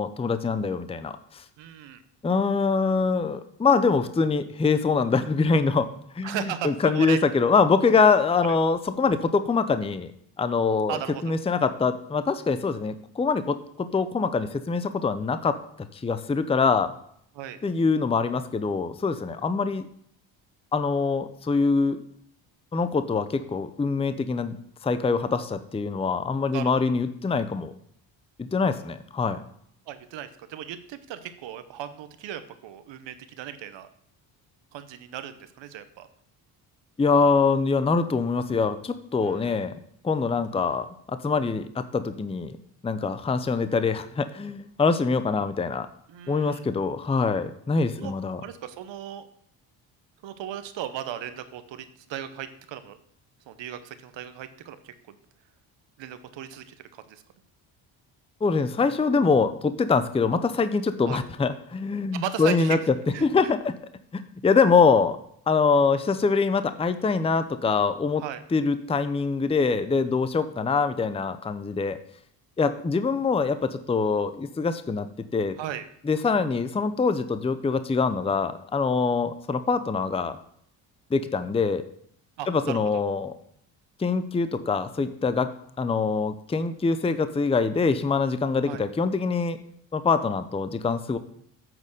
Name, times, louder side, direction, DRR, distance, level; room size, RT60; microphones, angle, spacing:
voice 1, 0.0-1.4 2.2-5.9 6.2-10.1 10.4-15.6 15.9-16.9 17.6-19.9 20.7-22.0 22.7-24.6 24.8-27.7 28.4-29.4 37.0-42.6 42.8-45.9 46.3-48.4 58.4-62.8 63.2-63.7 64.1-65.2 65.5-68.2 68.5-72.0 72.6-75.1 75.3-75.6 76.1-80.4 81.1-81.8 82.5-83.3 84.0-85.5 85.8-89.6 89.9-91.2, left 4 dB, 15° left, 12 dB, 0.6 m, -24 dB
voice 2, 1.6-2.0 6.2-7.2 10.9-11.3 17.3-17.6 26.5-26.7 29.9-33.9 34.7-36.1 39.2-39.6 46.1-46.6 47.9-48.1 48.4-49.3 50.2-53.0 53.5-55.2 56.0-57.2 61.1-61.2 62.1-62.8 63.1-63.3 68.2-68.4 75.6-75.9 82.4-83.0 88.6-88.8, right 10 dB, 65° right, 11 dB, 0.9 m, -36 dB
8.8 x 4.2 x 6.5 m, 0.67 s
supercardioid pair, 75°, 47 cm